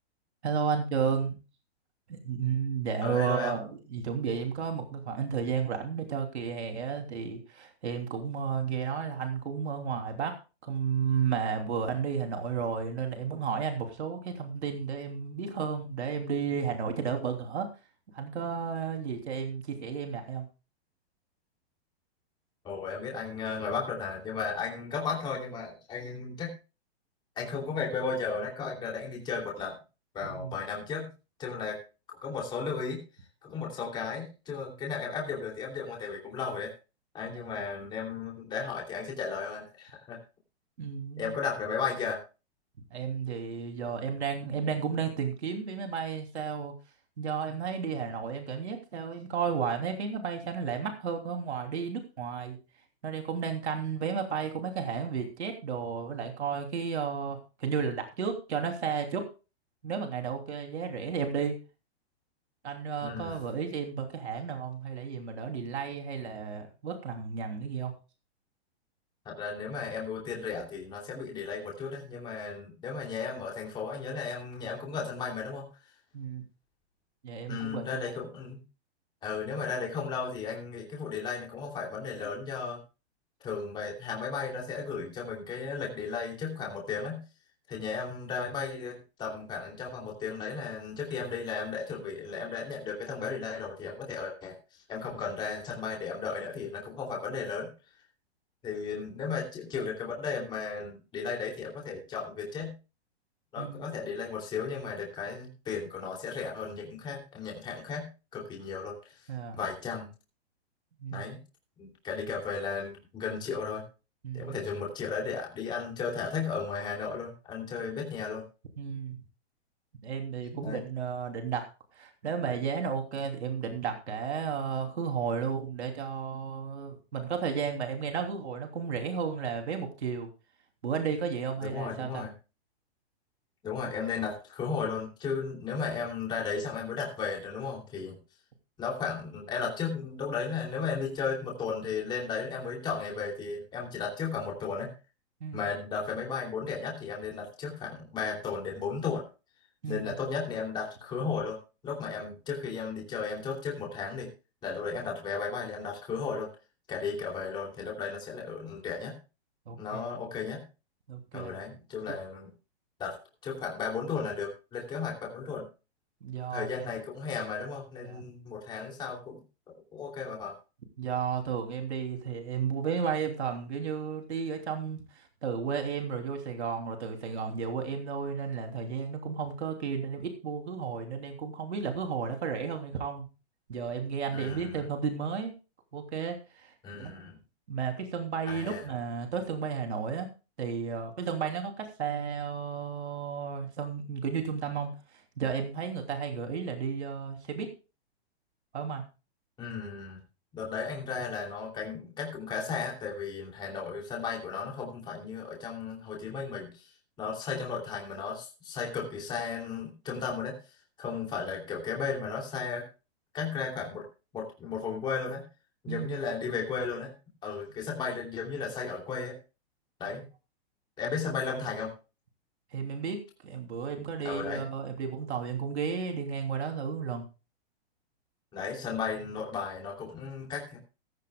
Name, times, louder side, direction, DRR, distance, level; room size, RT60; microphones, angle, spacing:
voice 1, 0.4-1.4 2.1-10.4 10.6-17.7 18.1-20.4 30.3-30.5 37.3-37.6 40.8-41.3 42.9-46.7 47.2-52.6 53.0-59.2 59.8-61.6 62.6-67.9 76.1-76.4 77.2-78.0 103.6-103.8 109.3-109.6 111.0-111.2 114.2-114.6 118.8-119.2 120.0-121.7 121.9-130.3 130.8-132.2 145.4-145.7 149.8-150.1 159.7-160.1 161.1-161.8 166.2-166.7 168.0-168.2 171.0-183.3 183.7-185.5 185.9-186.7 187.0-187.1 187.7-190.3 190.6-197.7 198.7-199.0 215.9-216.2 222.7-227.3, right 6 dB, 85° right, 4 dB, 3.3 m, -33 dB
voice 2, 3.0-3.6 22.6-26.5 27.4-29.8 30.1-31.1 31.4-31.8 32.1-33.0 33.4-36.7 37.1-40.2 41.2-42.2 63.0-63.4 69.2-75.6 77.5-78.6 79.2-82.8 83.4-87.2 87.7-94.5 94.9-97.7 98.6-102.7 103.5-109.2 109.5-110.1 111.1-111.4 111.8-113.8 114.3-118.4 120.6-120.8 131.6-132.3 133.6-138.2 138.8-144.9 145.5-149.3 149.9-151.6 151.8-154.3 154.6-156.5 156.9-159.1 159.8-160.6 161.3-162.5 163.0-163.1 163.4-165.6 166.5-169.4 169.9-170.5 184.3-184.8 186.8-187.4 188.5-188.9 199.6-200.2 200.5-206.9 207.2-210.5 211.0-212.8 213.3-214.0 214.3-215.4 215.8-217.1 217.4-219.3 220.0-220.2 221.0-221.9 224.2-224.6 228.5-230.8, left 5 dB, 15° left, -1 dB, 2.9 m, -35 dB
15.5 x 14.0 x 2.3 m, 0.32 s
hypercardioid pair, 165°, 33 cm